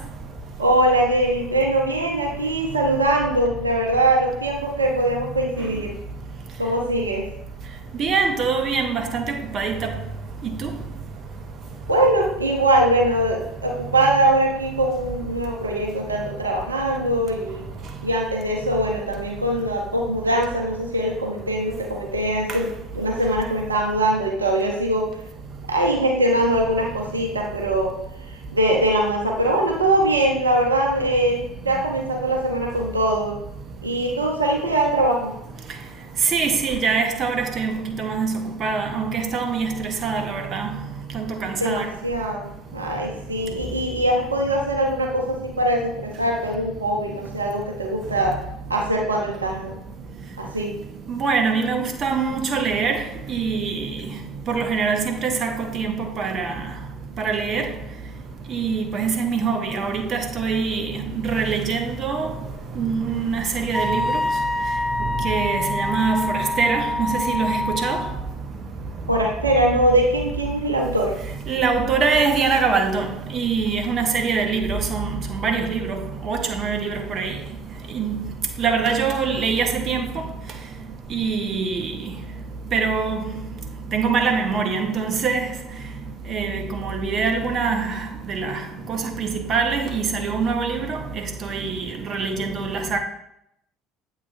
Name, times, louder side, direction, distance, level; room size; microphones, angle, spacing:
voice 1, 0.6-6.0 6.6-7.2 11.9-17.7 18.0-25.1 25.7-27.9 28.3-33.4 33.8-35.3 41.6-48.4 48.7-49.7 50.4-50.7 69.1-71.1, right 1 dB, 80° right, 0.6 m, -22 dB
voice 2, 8.0-9.2 9.5-9.9 10.6-10.7 36.3-40.7 41.1-41.8 51.1-53.0 53.3-53.9 54.5-56.5 57.2-57.7 58.5-60.9 61.2-62.3 62.8-64.1 65.2-68.0 71.5-73.1 73.3-76.0 76.3-77.3 77.9-78.2 78.6-80.1 81.1-81.9 82.7-83.2 83.9-85.5 86.3-88.0 88.3-88.6 88.9-91.0 91.4-93.0, right 5 dB, 40° right, 0.6 m, -23 dB
Wind instrument woodwind instrument, 63.7-68.1, left 2 dB, 10° left, 0.3 m, -26 dB
7.6 x 3.2 x 4.0 m
figure-of-eight pair, 60°, 0 cm